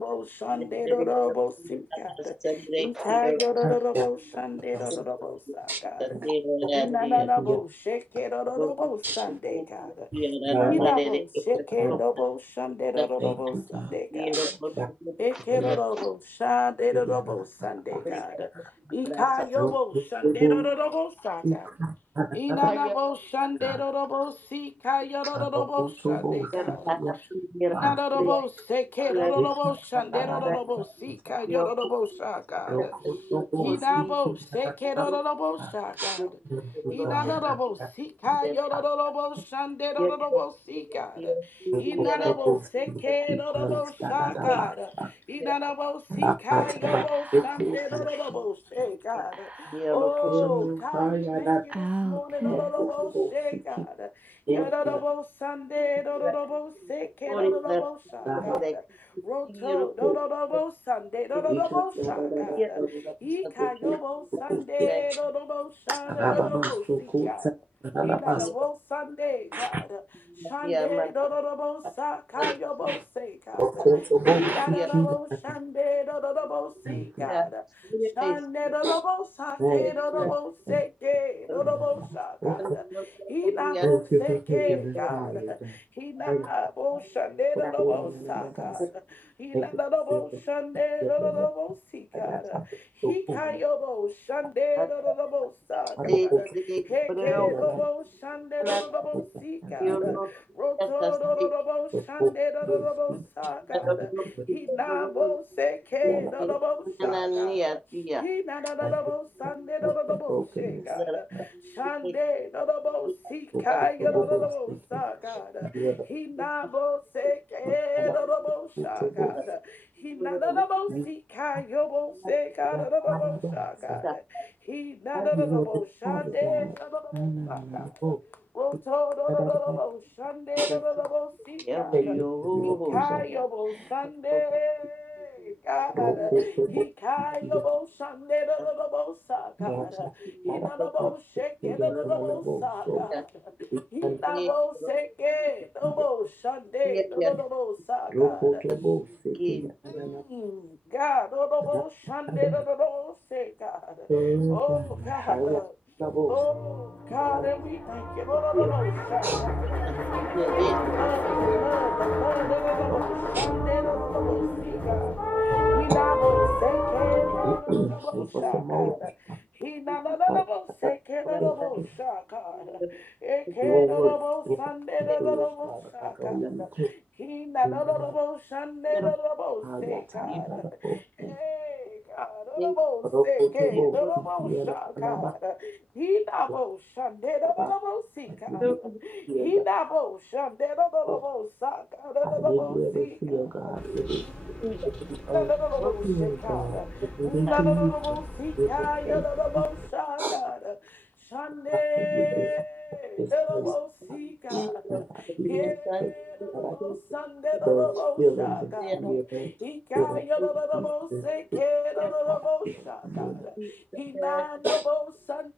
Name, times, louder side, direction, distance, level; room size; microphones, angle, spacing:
voice 1, 0.0-1.8 2.8-4.2 4.4-5.3 6.7-7.6 7.9-9.6 10.6-11.2 11.5-13.5 13.9-14.0 15.2-18.5 18.9-19.9 20.1-21.4 22.3-26.2 27.8-30.8 31.3-32.7 33.6-36.1 36.9-37.7 38.2-40.5 40.9-41.1 41.8-44.9 45.4-45.9 46.2-49.3 49.9-51.0 52.1-53.0 53.3-53.8 54.5-57.9 59.3-62.2 63.2-65.6 65.9-66.4 66.7-66.8 67.3-67.4 68.0-69.7 70.5-71.7 72.0-72.9 73.8-73.9 74.3-76.7 77.2-77.6 78.2-80.4 80.7-82.0 83.3-85.2 86.2-88.7 89.8-91.7 92.2-92.4 93.1-95.9 96.9-98.0 98.2-99.2 99.5-100.1 100.6-103.1 103.4-104.1 104.8-106.8 107.0-107.5 108.2-110.3 110.6-111.0 111.8-113.1 113.7-115.4 116.1-118.6 118.8-119.6 120.4-120.9 121.4-123.7 124.7-126.7 128.6-131.2 131.8-131.9 132.9-134.8 135.7-136.3 137.0-137.8 138.3-139.0 139.3-139.7 140.0-140.1 140.8-141.1 141.4-141.5 141.8-142.3 142.6-142.8 144.2-145.5 145.8-147.0 147.2-148.4 150.3-150.5 150.9-153.0 153.3-153.7 154.5-154.8 155.1-155.2 155.5-155.6 156.3-156.5 157.1-157.6 158.3-159.2 161.0-161.3 161.6-163.0 163.4-164.0 164.3-164.4 164.9-165.0 165.7-167.7 168.1-168.2 168.4-169.1 169.6-172.2 173.3-175.7 177.5-180.0 181.4-181.8 182.2-182.3 182.6-184.5 185.0-185.2 185.4-185.5 186.0-188.0 189.4-191.8 192.1-192.7 195.3-195.9 196.2-196.8 197.3-200.7 201.3-202.6 203.3-203.8 204.5-204.6 205.5-205.7 207.1-208.8 209.6-211.0 211.2-212.6 214.2-215.0, left 3 dB, 75° left, 0.5 m, -28 dB
voice 2, 0.6-1.1 2.2-3.4 6.0-7.3 8.6-8.7 9.5-11.4 11.9-12.0 13.0-13.1 14.1-14.7 15.0-16.1 18.0-18.4 18.9-19.2 22.6-23.0 26.5-27.7 28.1-28.4 29.1-29.3 30.4-30.6 31.5-31.9 33.0-33.4 33.7-34.1 35.1-35.2 36.2-36.3 36.8-37.3 38.4-38.5 40.0-40.4 40.7-40.8 41.2-42.3 44.4-44.6 45.4-45.5 48.3-48.4 49.7-50.5 52.4-52.5 56.2-56.3 56.8-56.9 57.2-57.8 58.3-58.7 59.5-59.9 61.3-61.5 62.6-62.9 63.4-63.5 64.9-65.0 68.3-68.5 70.4-71.1 72.4-72.5 74.7-74.9 77.0-77.5 77.8-78.4 78.6-78.7 79.8-80.3 81.5-81.6 82.6-83.9 84.6-85.1 86.2-86.3 87.6-87.7 88.8-88.9 94.8-94.9 96.1-96.3 96.7-96.8 97.1-97.5 98.6-98.8 99.8-100.3 100.8-101.1 101.4-101.5 103.7-105.3 106.0-106.1 106.4-106.5 107.0-108.3 109.6-109.7 110.7-111.2 111.6-112.1 113.7-113.8 114.1-114.2 116.4-116.5 120.1-120.6 124.0-124.4 125.1-125.3 130.7-130.8 131.7-133.0 133.3-133.4 134.3-134.4 135.4-135.5 136.1-136.4 140.3-140.5 140.8-141.1 141.9-142.0 143.1-143.2 144.3-144.5 146.8-147.3 149.4-149.7 158.5-158.7 159.8-159.9 160.3-161.3 163.8-163.9 168.4-168.5 168.8-169.0 169.9-170.0 171.3-171.4 172.5-173.0 173.7-173.8 176.4-176.5 178.9-179.1 180.3-180.4 182.6-182.8 183.7-184.1 188.6-189.0 194.6-194.8 195.8-195.9 197.5-197.6 204.5-205.0 205.4-207.0 207.8-208.0 208.8-209.0 210.4-210.5 211.3-211.4 211.9-212.1 213.6-213.8 214.1-214.7, equal, 10° right, 0.8 m, -30 dB
voice 3, 3.6-4.0 4.7-4.9 5.7-5.8 6.1-6.3 7.2-7.6 9.0-9.2 10.5-10.9 11.8-12.0 13.2-13.9 14.3-14.9 15.5-15.8 16.9-17.2 17.9-18.0 19.6-19.7 20.2-20.7 21.4-21.6 22.2-22.7 23.6-23.8 25.3-27.1 27.7-28.3 29.4-29.7 30.1-30.6 32.7-34.1 35.0-35.1 35.6-35.7 36.0-36.2 36.5-36.7 37.0-37.6 38.7-38.8 41.7-41.8 42.2-42.6 42.9-43.0 43.3-45.1 46.1-47.0 47.3-48.1 50.3-51.6 52.5-53.6 54.5-55.0 58.3-58.6 60.0-60.1 61.5-63.0 63.6-64.0 64.5-64.9 65.9-67.5 67.9-68.5 69.5-69.8 72.4-72.5 72.9-73.0 73.6-75.1 76.9-77.3 78.8-79.0 79.6-79.9 80.2-80.3 80.7-80.8 81.6-82.1 82.4-82.8 83.8-85.8 86.3-86.5 87.8-88.7 89.5-89.7 90.1-90.2 91.2-91.5 92.1-92.6 93.0-93.6 96.0-96.4 97.4-97.8 98.7-98.9 99.6-100.2 101.2-101.3 101.9-102.3 102.7-103.2 103.8-103.9 106.0-106.3 107.0-107.4 108.8-109.0 109.8-110.9 111.3-111.4 113.5-113.6 114.0-116.0 117.6-118.1 118.8-119.4 120.9-121.0 122.7-123.6 123.9-124.0 125.3-125.6 126.0-126.7 127.1-128.2 129.3-129.8 130.6-130.7 131.9-132.2 132.5-132.7 132.9-133.2 135.9-136.8 137.4-137.6 139.6-140.1 140.5-140.7 141.0-141.1 141.6-143.1 143.7-144.2 145.8-145.9 148.1-150.2 151.7-151.8 152.3-152.6 154.1-155.6 156.0-156.4 157.3-157.5 158.6-158.7 159.2-159.4 160.6-160.7 161.4-161.5 162.4-162.5 162.9-163.0 163.3-163.5 163.9-164.0 164.6-165.0 167.4-168.9 170.3-170.4 171.4-171.9 173.6-174.2 174.5-174.6 175.2-176.9 177.6-178.1 179.0-179.1 179.6-181.4 183.1-185.3 187.6-187.7 188.5-188.7 189.3-189.5 191.1-191.2 192.2-194.3 195.3-195.5 196.0-196.8 197.2-197.9 198.6-198.7 199.0-199.2 199.5-199.6 200.2-200.4 202.0-202.5 203.2-203.7 204.5-205.0 205.4-205.7 206.0-206.1 206.5-206.8 207.6-207.9 208.2-209.5 209.9-210.2 210.7-211.2 212.3-212.4 213.0-213.4 214.6-214.8, right 2 dB, 70° right, 0.8 m, -28 dB
Whispering, 47.1-47.8 48.1-48.2 49.3-50.2 50.8-50.9 51.7-52.9, right 2 dB, 40° right, 0.4 m, -34 dB
sound 1, 156.2-167.6, left 2 dB, 45° left, 0.9 m, -27 dB
sound 2, 193.8-199.9, left 1 dB, 25° left, 1.5 m, -40 dB
5.5 x 2.1 x 2.8 m
wide cardioid pair, 60°, 3 cm